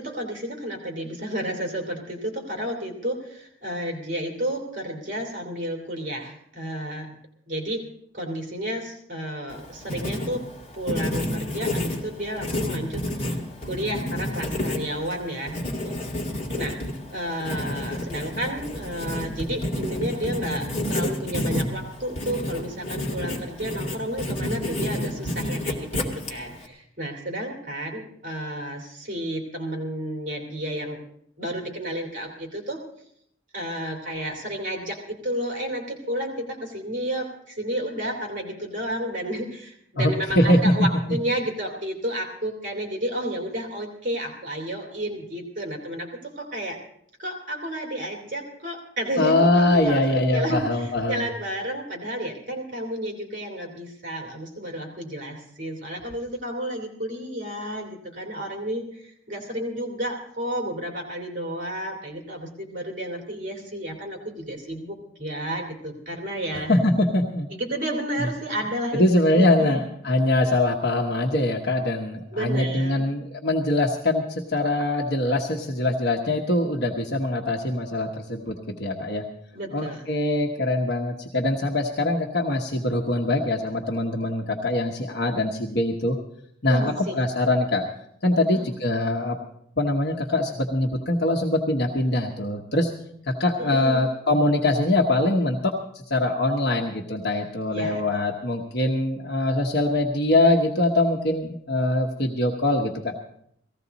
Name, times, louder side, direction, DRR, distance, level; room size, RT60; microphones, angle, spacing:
voice 1, 0.0-7.2 7.5-7.8 8.1-10.4 10.7-16.0 16.5-31.0 31.4-32.8 33.5-46.8 47.2-66.7 67.5-69.1 69.3-69.8 72.3-73.1 79.5-80.0 86.7-87.2 88.5-88.6 93.6-94.0 97.7-98.0, right 1 dB, 45° right, 1 dB, 2.7 m, -31 dB
Writing, 9.5-26.7, left 1 dB, 40° left, 2.2 m, -30 dB
voice 2, 40.0-41.2 49.2-51.2 66.7-67.5 68.2-68.3 68.9-78.5 78.8-79.2 79.7-86.2 86.6-87.8 88.2-89.4 89.8-92.9 93.2-103.1, left 1 dB, 60° left, 1 dB, 1.2 m, -23 dB
19.0 x 15.5 x 4.1 m, 0.70 s
head